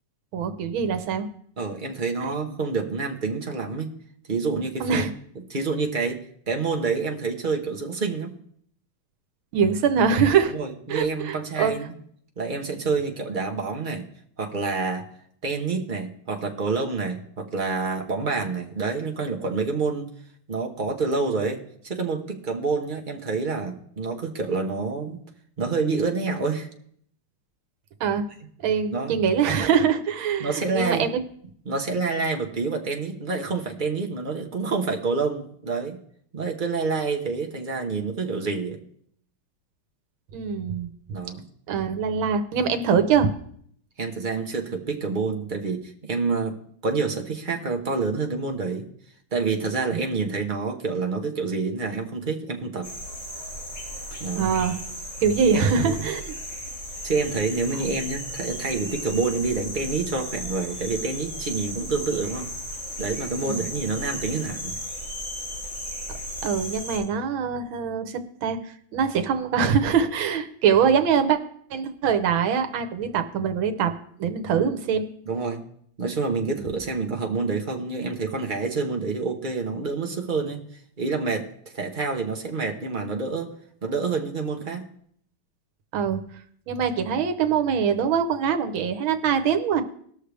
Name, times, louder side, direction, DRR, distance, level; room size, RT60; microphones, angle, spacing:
voice 1, 0.3-1.3 2.2-2.4 4.8-5.1 9.5-10.5 10.9-11.7 28.0-28.2 28.6-31.1 40.3-40.9 41.7-43.3 49.9-50.0 54.3-54.8 55.2-56.3 63.4-63.7 66.4-68.6 68.9-71.4 71.7-73.9 74.2-75.1 76.6-76.7 85.9-86.2 86.7-89.8, right 7 dB, 80° right, 9 dB, 1.7 m, -23 dB
voice 2, 1.6-3.9 4.3-5.1 5.5-6.2 6.5-8.4 10.5-11.8 12.4-14.0 14.4-15.1 15.4-20.1 20.5-25.2 25.6-26.7 28.9-29.1 30.4-31.1 31.6-36.0 36.3-38.8 41.1-41.5 44.0-46.6 46.8-48.9 49.3-52.9 54.2-54.5 55.5-56.1 57.0-62.5 63.0-64.8 75.3-75.6 76.0-80.6 81.0-81.5 81.7-83.5 83.8-84.9, right 4 dB, 35° right, 2 dB, 0.9 m, -27 dB
sound 1, 52.8-67.0, equal, 40° left, 5.2 m, -35 dB
19.5 x 6.5 x 3.4 m, 0.63 s
omnidirectional pair, 2.2 m